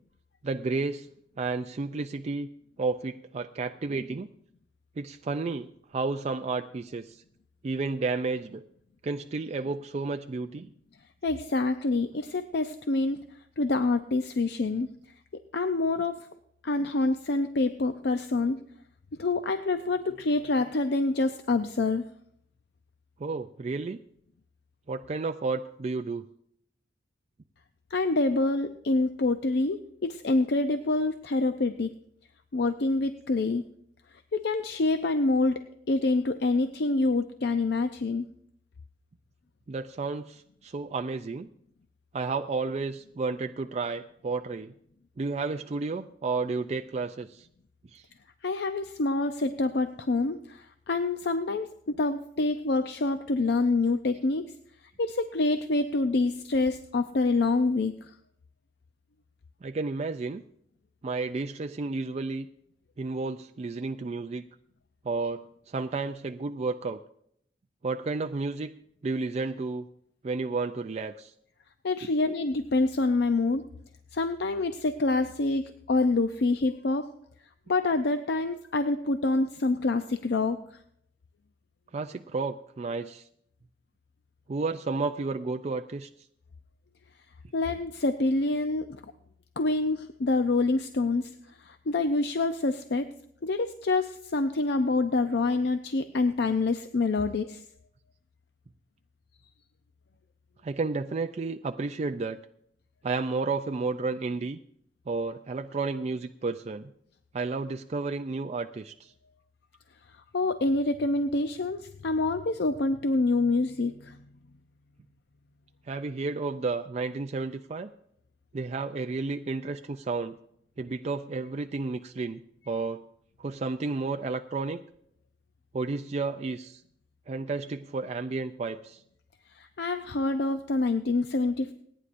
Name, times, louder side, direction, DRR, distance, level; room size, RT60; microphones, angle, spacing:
voice 1, 0.4-1.1 1.4-2.5 2.8-4.3 5.0-7.2 7.6-8.6 9.0-10.7 16.8-16.9 23.2-24.0 24.9-26.2 39.7-41.5 42.1-44.7 45.2-47.5 47.9-48.0 59.6-60.4 61.0-62.5 63.0-64.4 65.0-67.0 67.8-68.7 69.0-69.9 70.2-71.3 81.9-83.3 84.5-86.1 100.6-102.4 103.0-104.6 105.1-106.9 107.3-109.1 115.9-117.9 118.5-120.4 120.8-123.0 123.4-124.8 125.7-126.8 127.3-129.0, right 3 dB, 35° right, 7 dB, 0.4 m, -32 dB
voice 2, 11.2-13.2 13.6-14.9 15.5-16.3 16.6-18.6 19.2-22.0 27.9-31.9 32.5-33.6 34.3-38.2 48.4-54.5 55.0-58.1 71.8-73.7 74.1-77.1 77.7-80.7 87.5-89.0 89.6-91.3 91.6-93.1 93.4-97.6 110.3-114.2 129.6-131.7, left 3 dB, 65° left, 8 dB, 0.5 m, -26 dB
28.5 x 9.7 x 2.6 m, 0.69 s
head